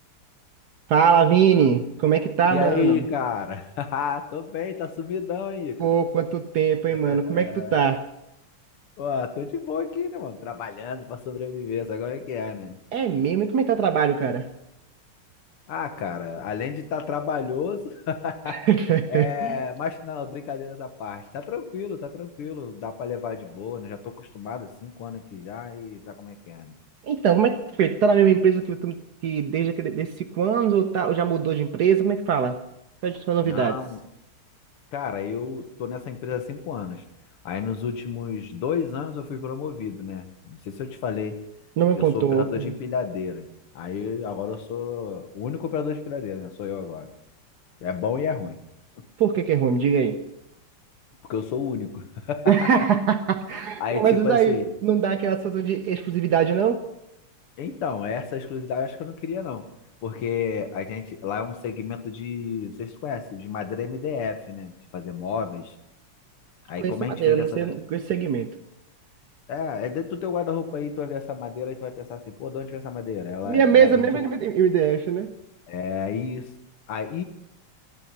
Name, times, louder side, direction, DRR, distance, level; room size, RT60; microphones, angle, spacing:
voice 1, 0.9-3.0 5.8-8.1 12.9-14.5 18.5-19.6 27.0-32.6 33.0-33.7 41.8-42.7 49.2-50.2 52.5-56.9 66.8-66.9 67.2-68.5 73.4-75.3, right 7 dB, 65° right, 9 dB, 1.1 m, -22 dB
voice 2, 2.4-6.0 6.9-7.8 9.0-12.8 15.7-18.6 19.1-26.8 33.4-34.0 34.9-37.0 37.5-41.4 41.9-43.5 43.8-47.1 47.8-48.6 51.3-52.7 53.8-54.7 57.6-59.7 60.0-65.8 66.7-67.7 69.5-74.2 75.7-76.5 76.9-77.2, left 6 dB, 80° left, 8 dB, 2.2 m, -31 dB
16.5 x 12.5 x 5.4 m, 0.85 s
omnidirectional pair, 2.4 m